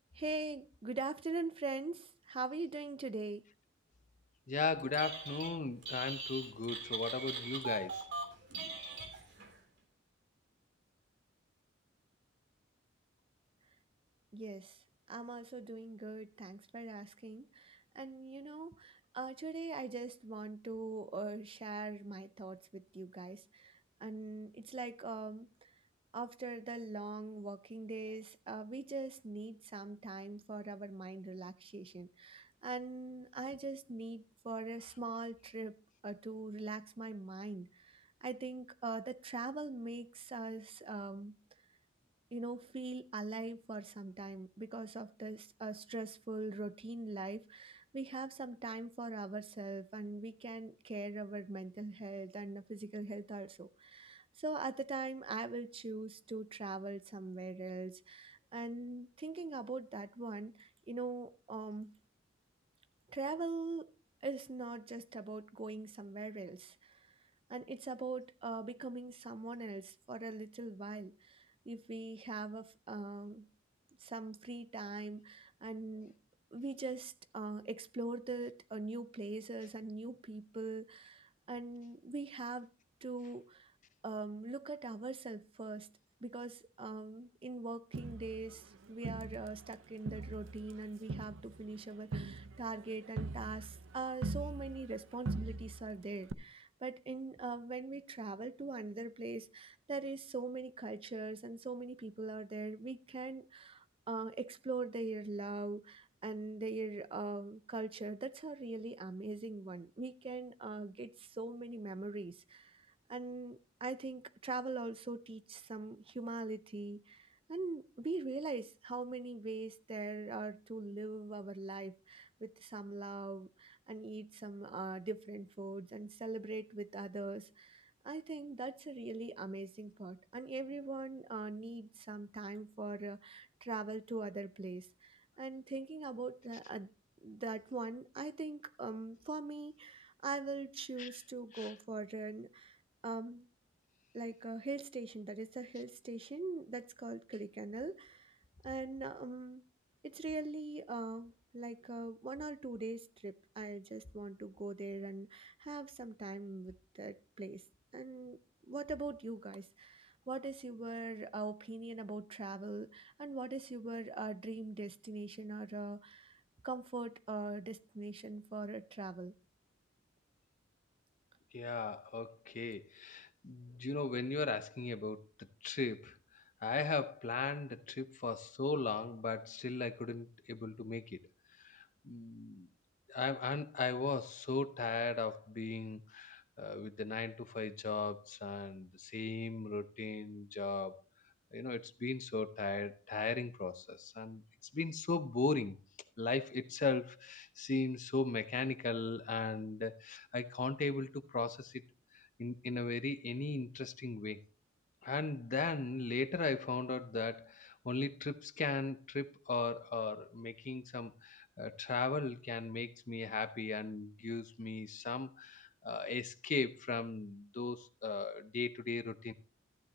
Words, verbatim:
Hey, good afternoon, friends. How are you doing today? Yeah, good afternoon. I'm too good. So, what about you guys? Yes, I'm also doing good. Thanks for asking. And you know, uh, today I just want to uh, share my thoughts with you guys. And it's like um, after the long working days, uh, we just need some time for our mind relaxation. And I just need for a small trip uh, to relax my mind. I think uh, the travel makes us. Um, you know feel alive for some time because of this uh, stressful routine life. We have some time for ourselves and we can care our mental health and the physical health also. So at the time I will choose to travel somewhere else. And thinking about that one, you know um travel is not just about going somewhere else, and it's about uh, becoming someone else for a little while. If we have a f- um, some free time and we just uh, explore the uh, new places and new people, and we have to um, look at ourselves first, because um, in working days we are uh, stuck in the routine and we have to finish our target and tasks. Uh, so many responsibilities are there. But in uh, when we travel to another place, there is so many cultures and so many people are there. We can uh, explore their love and their um, culture. That's a really amazing one. We can uh, get so many memories. And I think travel also teach some humility, and we realize how many ways there are to live our life with some love, and eat some uh, different foods and celebrate with others. I think that's a really amazing part, and everyone uh, needs some time for uh, travel to other place. And thinking about the, uh, that one, I think um, for me, I will choose to go for an um, like a hill station. That is a hill station that's called Kodaikanal, and um, it's really uh, like a one or two days trip. I just want to go there and have some time with that place. And what about you guys? What is your uh, opinion about travel, and what is your uh, dream destination or uh, comfort uh, destination for a travel? Yeah, okay. You know, when you are asking about the trip, I have planned the trip for so long, but still I couldn't able to make it. Mm, I, and I was so tired of being uh, with the nine to five jobs and the same routine job. You know, it's been so tired, tiring process, and it's been so boring. Life itself seems so mechanical, and I can't able to process it in in a very any interesting way. And then later I found out that only trips can trip or or making some uh, travel can makes me happy and gives me some uh, escape from those uh, day-to-day routine.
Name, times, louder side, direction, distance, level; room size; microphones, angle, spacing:
voice 1, 0.1-3.4 14.3-14.8 15.1-25.7 26.1-35.8 36.0-41.4 42.3-61.9 63.1-63.9 64.2-67.1 67.5-73.5 74.0-76.1 76.5-82.7 83.0-83.7 84.0-85.9 86.2-136.9 137.2-142.8 143.0-143.5 144.1-148.4 148.6-149.6 150.0-157.6 157.9-158.4 158.7-169.4, right 3 dB, 30° right, 0.5 m, -42 dB
voice 2, 4.5-8.0 141.0-141.1 141.5-141.7 171.5-175.3 175.6-181.2 181.7-182.7 183.1-191.0 191.5-194.4 194.7-195.8 196.2-201.8 202.1-204.4 205.0-219.3, left 4 dB, 40° left, 0.7 m, -37 dB
Telephone, 4.8-5.5 5.8-9.5, right 4 dB, 65° right, 3.4 m, -41 dB
Crowd, 87.9-89.7 90.1-95.0 95.2-95.9 96.3-96.4, right 3 dB, 90° right, 0.5 m, -42 dB
14.0 x 10.0 x 2.9 m
head